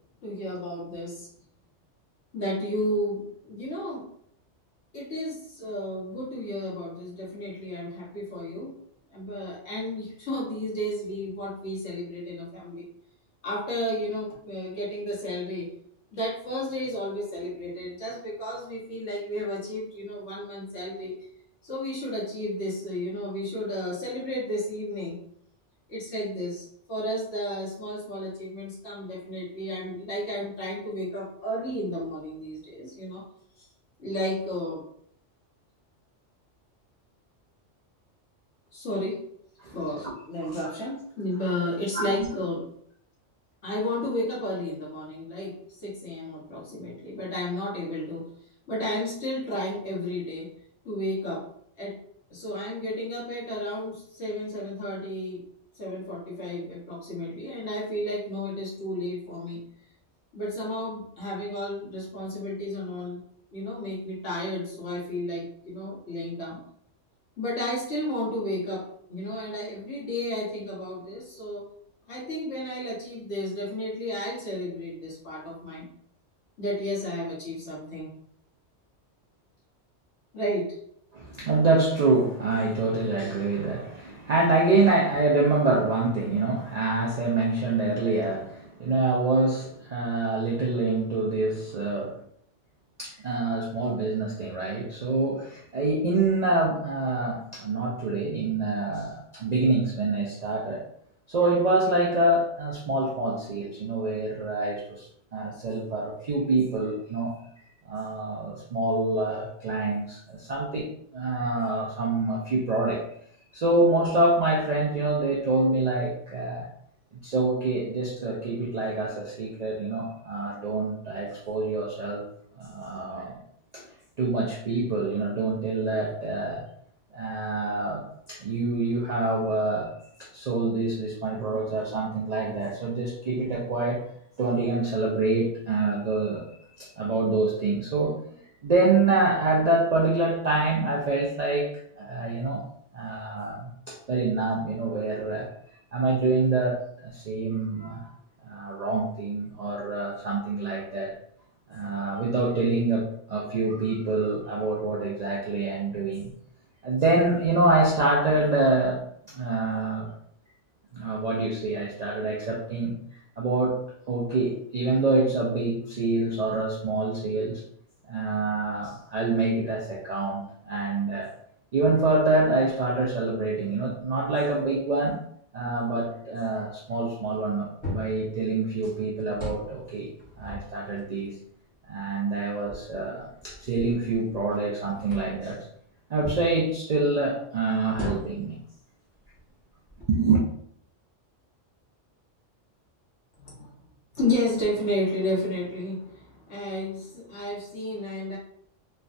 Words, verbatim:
to hear about this. That you, you know, it is uh, good to hear about this. Definitely, I'm happy for you. And, uh, and you know, these days we what we celebrate in a family after you know uh, getting the salary. That first day is always celebrated just because we feel like we have achieved you know one month salary. So we should achieve this. Uh, you know, we should uh, celebrate this evening. It's like this. For us, the small, small achievements come definitely. I'm like I'm trying to wake up early in the morning these days. You know, like uh, sorry for the interruption. But it's like uh, I want to wake up early in the morning, like six a m approximately, but I'm not able to. But I'm still trying every day to wake up at. So I'm getting up at around seven, seven thirty, seven forty-five approximately, and I feel like no, it is too late for me. But somehow having all responsibilities and all, you know, make me tired. So I feel like you know laying down, but I still want to wake up, you know, and I, every day I think about this. So I think when I'll achieve this, definitely I'll celebrate this part of mine that yes, I have achieved something, right? And that's true. I totally agree with that. And again, I, I remember one thing, you know, as I mentioned earlier, you know, I was uh, little into this uh, uh, small business thing, right? So, I, in uh, uh, not today, in uh, beginnings when I started, so it was like a, a small, small sales, you know, where I used to uh, sell for a few people, you know, uh, small uh, clients, something, uh, some a few product. So most of my friends, you know, they told me like. Uh, it's okay, just uh, keep it like as a secret, you know, uh, don't expose yourself uh, too much people, you know, don't tell that uh, uh, you you have uh, sold this this my products or something like that, so just keep it a quiet, don't even celebrate uh, the about those things. So then uh, at that particular time I felt like uh, you know uh, very numb, you know, where uh, am I doing the same uh, uh, wrong thing or uh, something like that, uh, without telling a, a few people about what exactly I'm doing. And then you know I started uh, uh, uh, what do you say, I started accepting about, okay, even though it's a big sales or a small sales, uh, I'll make it as account. And uh, even for that I started celebrating, you know, not like a big one, uh, but uh, small small one, uh, by telling few people about, okay, I started this and I was uh, selling few products, something like that. I would say it's still uh, helping me. Yes, definitely, definitely. As I've seen and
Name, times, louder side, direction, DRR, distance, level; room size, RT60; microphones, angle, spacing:
voice 1, 0.2-1.3 2.3-4.1 4.9-8.7 9.1-12.8 13.4-15.7 16.1-21.1 21.6-25.2 25.9-33.2 33.6-33.7 34.0-34.8 38.7-39.2 39.7-42.6 43.6-48.3 48.7-50.5 50.8-51.5 51.8-52.0 52.3-55.4 55.7-59.6 60.3-63.2 63.5-66.6 67.4-71.7 72.1-75.9 76.6-78.1 80.3-80.8 193.4-193.7 194.1-198.4, left 1 dB, 65° left, -5 dB, 1.3 m, -32 dB
voice 2, 39.6-40.1 40.4-40.6 41.9-42.3 81.1-92.2 93.0-100.9 101.3-107.3 107.8-113.1 113.5-116.7 117.1-122.2 122.6-123.4 123.7-123.8 124.2-126.6 127.1-129.9 130.2-134.0 134.4-136.5 136.8-138.3 138.6-142.6 142.9-145.5 145.9-148.1 148.4-151.1 151.7-156.3 156.8-159.0 159.3-160.1 160.9-163.0 163.4-167.6 168.1-171.3 171.7-175.2 175.5-180.1 180.4-181.4 181.9-185.6 186.1-188.6 190.1-190.4, right 3 dB, 60° right, -3 dB, 0.4 m, -26 dB
sound 1, 177.8-178.2 179.2-179.7 180.2-181.3 182.0-182.1 182.6-184.6 185.0-185.5 186.2-186.5 187.9-188.5 189.2-189.4 189.9-190.4, left 1 dB, 10° left, 0.8 m, -37 dB
3.3 x 2.2 x 2.5 m, 0.66 s
omnidirectional pair, 1.3 m